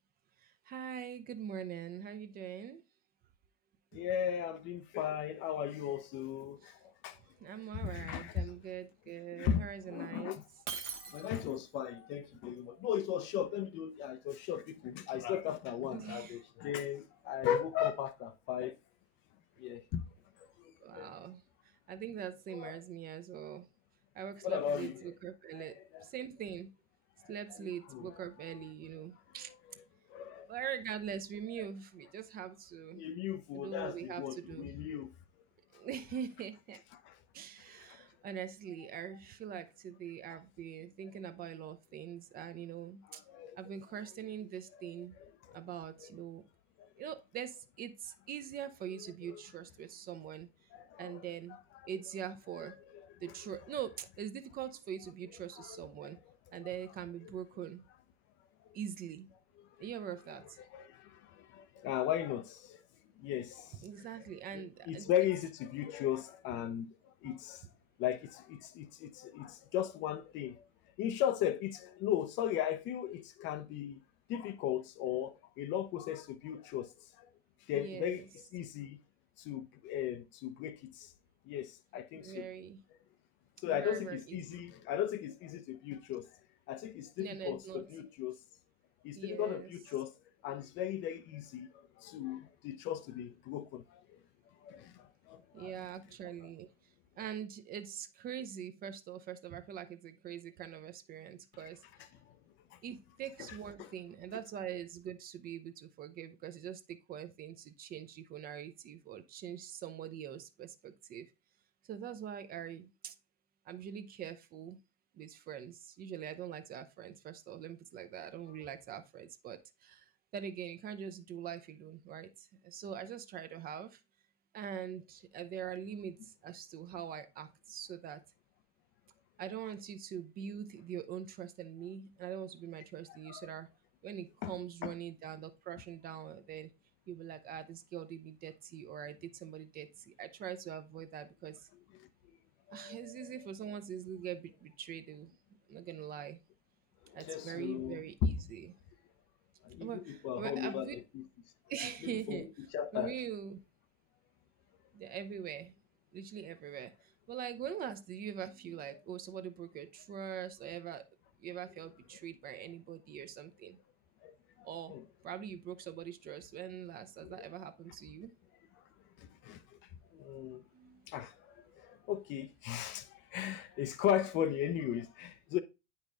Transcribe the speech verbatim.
Hi, good morning. How you doing? Yeah, I'm doing fine. How are you also? I'm all right. I'm good, good. How is the night? My night was fine. Thank you very much. No, it was short. Let me do. Yeah, it was short. People, I slept after one. Then I woke up after five. Yeah. Wow. I think that's same as me as well. I work What slept about late, you? woke up early. Same thing. Slept late, woke up early, you know. But regardless, we move. We just have to A move. Oh, do what that's we the have to word. A do. move. Honestly, I feel like today I've been thinking about a lot of things, and you know, I've been questioning this thing about you know, you know, there's it's easier for you to build trust with someone, and then it's easier for the trust. No, it's difficult for you to build trust with someone, and then it can be broken easily. Are you aware of that? Ah, why not? Yes. Exactly, and It's uh, very easy it's to build trust, and it's like it's it's it's it's it's just one thing. In short, sef, it's no. Sorry, I feel it can be difficult or a long process to build trust. Then very yes, easy to um, to break it. Yes, I think so. very, So I don't very, think very it's easy. easy. I don't think it's easy to build trust. I think it's No, no, difficult it's to not. build trust. It's difficult to build Yes. trust, and it's very very easy to the trust to be broken. Yeah, actually. And it's crazy, first of all, first of all, I feel like it's a crazy kind of experience because it takes one thing, and that's why it's good to be able to forgive because it just takes one thing to change the whole narrative or change somebody else's perspective. So that's why I I'm really careful with friends. Usually I don't like to have friends, first of all. Let me put it like that. I don't really like to have friends, but then again, you can't just do life alone, right? So I just try to have, and uh, there are limits as to how I act so that I don't want you to build your own trust in me, and I don't want to build my trust in you so that when it comes running down, the crashing down, then you'll be like, ah, this girl did me dirty or I did somebody dirty. I try to avoid that because it's easy for someone to easily get be- betrayed, though. I'm not gonna lie. It's Just very, so very easy. evil But, people are but all I've over the places looking for been, each for other. real, they're everywhere, literally everywhere. But like, when last did you ever feel like, oh, somebody broke your trust, or ever you ever felt betrayed by anybody or something, or probably you broke somebody's trust? When last has that ever happened to you? Mm, ah, okay. It's quite funny, anyways. So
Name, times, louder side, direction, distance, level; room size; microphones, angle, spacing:
voice 1, 0.4-2.8 3.9-4.0 6.6-6.7 7.4-10.4 15.9-16.4 20.8-23.7 24.1-26.7 27.3-29.5 30.5-33.0 33.5-34.9 35.7-36.8 37.3-43.2 43.5-45.2 45.5-46.4 47.0-50.5 51.0-51.6 51.8-52.8 53.2-56.2 56.5-57.9 58.7-59.3 59.8-60.6 63.7-65.1 67.2-67.4 77.7-78.2 82.1-82.8 83.7-84.6 87.2-87.8 89.1-89.7 95.5-96.7 97.2-102.1 102.8-111.3 111.9-113.2 113.7-114.8 115.1-124.0 124.5-128.2 129.4-133.7 134.0-136.7 137.1-141.7 142.7-145.3 145.7-146.4 147.1-148.7 149.8-151.0 151.7-152.5 152.9-153.6 154.9-155.7 156.1-161.0 161.4-163.8 164.6-165.0 165.2-168.3 170.7-171.0, right 9 dB, 25° right, 0.5 m, -43 dB
voice 2, 3.9-7.2 7.7-8.5 9.4-10.4 10.9-18.7 19.6-20.1 20.4-21.1 22.5-22.7 24.4-25.0 25.5-25.6 27.9-28.1 30.1-30.5 33.0-35.1 37.0-37.2 37.8-38.1 43.3-43.6 45.5-45.6 46.8-46.9 49.3-49.4 50.7-51.3 52.7-52.8 55.6-55.8 56.6-56.7 60.7-62.8 63.2-64.1 64.5-67.6 68.0-70.6 71.0-74.0 74.3-77.3 77.7-78.2 78.5-79.0 79.4-81.1 81.5-82.5 83.6-86.3 86.7-88.4 89.0-90.1 90.4-94.0 94.6-95.7 102.7-102.8 103.8-103.9 133.3-133.4 134.4-134.5 134.8-134.9 142.7-143.1 147.1-148.3 149.6-151.2 152.0-152.4 152.7-153.1 164.2-165.0 167.2-167.3 168.8-168.9 169.2-169.6 170.1-170.6 171.1-175.6, left 10 dB, 30° left, 0.5 m, -37 dB
Shatter, 10.7-11.7, right 6 dB, 75° right, 1.2 m, -42 dB
8.9 x 5.5 x 2.4 m
figure-of-eight pair, 85°, 36 cm